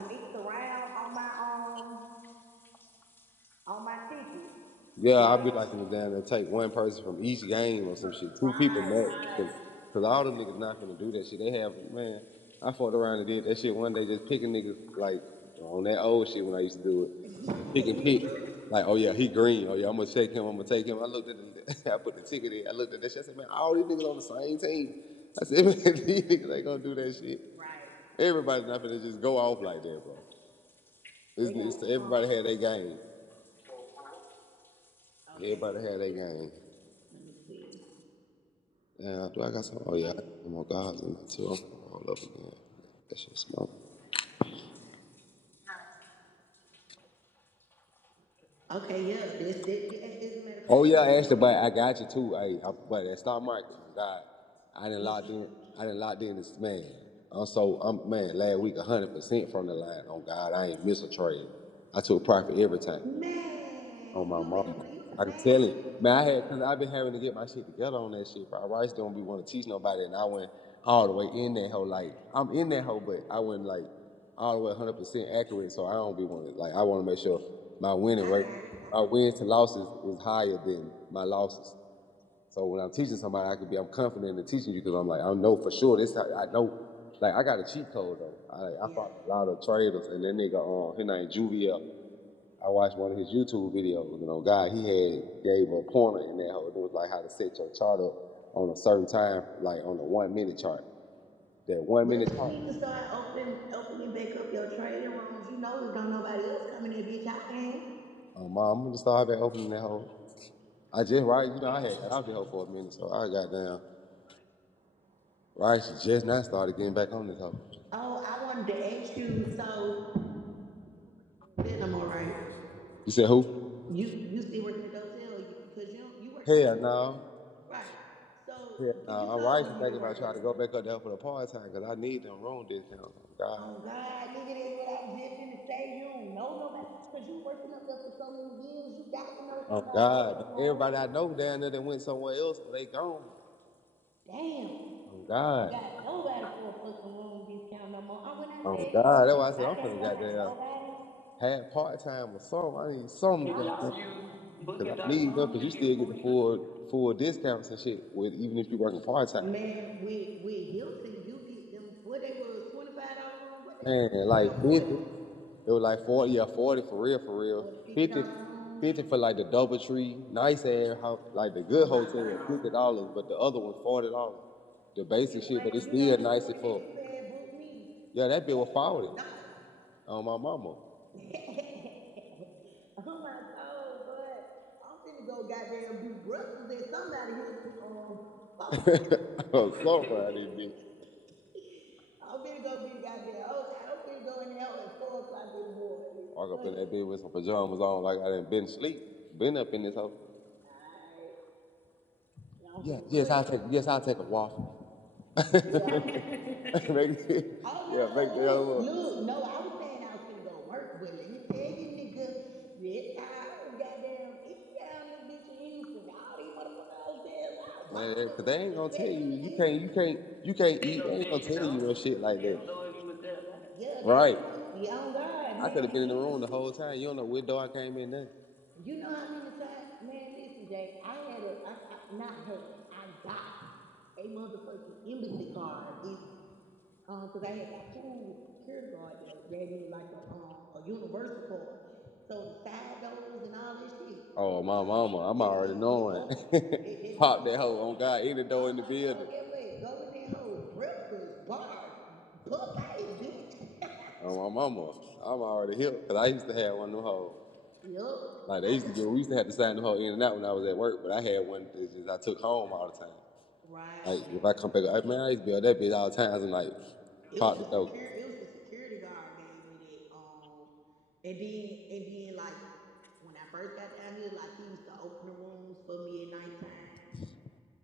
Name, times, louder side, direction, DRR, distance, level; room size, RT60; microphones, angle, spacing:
voice 1, 0.0-2.0 3.7-4.5 5.2-5.5 8.0-8.1 8.4-9.5 17.2-18.5 27.5-27.9 31.4-32.1 35.3-35.7 37.1-37.8 39.8-40.2 48.7-51.4 55.0-55.3 60.7-60.8 61.8-62.0 63.0-66.3 78.2-79.2 88.8-89.1 102.0-107.8 115.1-115.2 117.9-120.3 120.8-120.9 121.4-123.2 123.9-126.7 127.7-127.9 128.5-128.8 129.1-130.5 133.6-136.8 137.1-140.8 144.3-145.0 145.5-149.2 149.6-151.0 153.4-153.7 159.4-163.9 164.3-164.8 166.0-166.1 167.5-168.8 171.7-172.4 175.2-177.9 178.5-179.5 181.1-181.9 182.3-184.4 184.8-188.2 188.6-189.0 189.5-189.9 191.5-196.7 200.6-201.3 202.6-203.3 205.7-206.0 207.6-218.4 218.7-219.9 223.7-226.6 228.8-233.7 234.2-236.2 237.1-238.3 238.6-241.8 242.3-244.2 244.7-245.0 245.4-246.3 246.8-247.8 248.6-254.1 257.8-258.2 258.6-258.9 263.6-264.4 264.8-264.9 267.3-267.5 267.9-268.3 268.6-270.7 271.2-272.6 273.2-277.1, right 3 dB, 70° right, 2 dB, 2.1 m, -40 dB
voice 2, 2.2-3.6 4.9-5.0 10.8-11.3 12.0-12.7 14.1-14.4 14.9-15.1 25.3-25.4 30.1-30.5 30.9-31.4 33.3-35.3 37.3-37.5 43.3-43.4 45.2-45.3 45.6-46.1 46.7-47.1 47.3-47.4 47.7-48.1 48.4-48.7 66.8-66.9 72.0-72.1 73.6-73.7 74.7-74.8 109.9-110.3 111.7-112.4 114.3-114.4 153.4-156.2 172.2-172.6 189.8-190.4 205.7-206.9 220.8-221.9 222.3-223.7 227.2-227.3 267.2-267.4, left 1 dB, 20° left, 1 dB, 3.5 m, -43 dB
voice 3, 5.0-9.1 9.4-9.5 9.9-12.2 12.6-15.2 15.6-17.1 17.7-18.2 18.7-22.0 22.3-24.9 25.4-27.4 28.2-30.2 31.4-33.0 35.4-36.5 39.0-40.1 40.4-42.5 43.1-43.7 44.1-44.7 50.7-54.3 54.8-55.5 55.8-57.0 57.3-61.5 61.9-63.0 64.1-64.7 65.2-65.7 66.0-70.5 70.8-73.9 74.4-77.4 77.8-78.4 78.9-81.6 82.6-86.7 87.2-91.8 92.6-98.1 98.5-100.8 101.7-102.5 108.4-110.1 110.4-110.5 110.9-113.8 115.6-117.6 123.1-123.5 126.5-127.2 128.8-133.1 133.4-133.7 139.7-143.2 145.1-145.7 148.6-150.5 151.4-153.9 154.8-156.6 156.9-159.5 163.8-164.8 165.7-167.6 168.0-168.2 168.8-174.4 175.0-176.8 178.1-179.1 180.1-180.7 188.7-189.2 189.5-190.7 196.4-199.0 199.3-200.1 202.8-204.7 205.4-205.6 205.9-206.0 206.9-207.4 207.9-208.8 217.9-220.2 220.4-222.6 224.0-224.4 225.6-228.3 244.4-246.2 246.5-246.6 247.2-249.3 254.2-254.9 255.2-257.3 258.5-263.1 264.0-266.7 267.4-267.9 277.1-277.3, left 4 dB, 45° left, 16 dB, 0.7 m, -29 dB
28.5 x 18.5 x 8.9 m, 2.4 s
wide cardioid pair, 85°, 12 cm